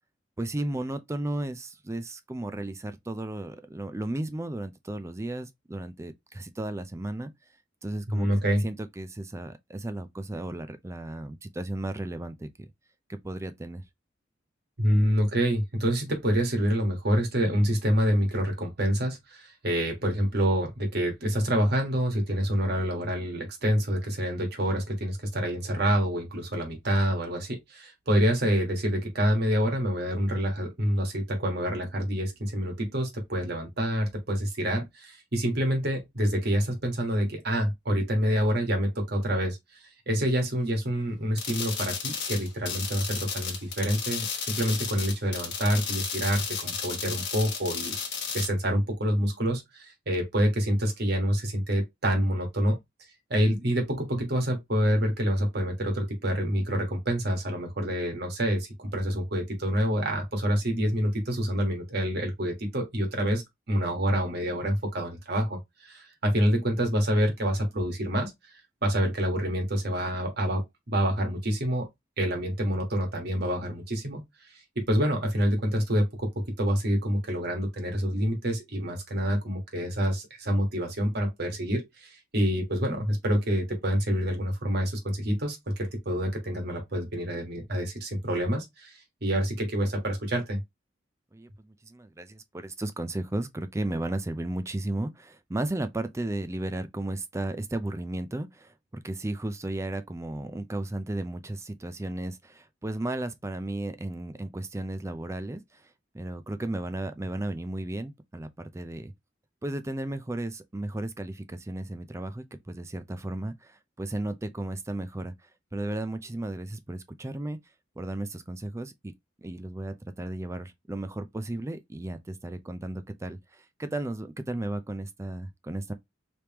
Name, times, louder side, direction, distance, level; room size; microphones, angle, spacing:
voice 1, 0.4-7.3 7.8-8.3 8.6-12.5 13.1-13.8 91.3-109.1 109.6-115.3 115.7-117.6 118.0-119.1 119.4-125.9, right 1 dB, 15° right, 0.4 m, -34 dB
voice 2, 8.1-8.6 14.8-47.9 48.3-52.8 53.3-68.3 68.8-71.9 72.2-74.2 74.7-90.6, equal, 55° right, 1.4 m, -27 dB
sound 1, 41.4-48.5, left 6 dB, 60° left, 1.1 m, -34 dB
3.4 x 3.1 x 2.8 m
head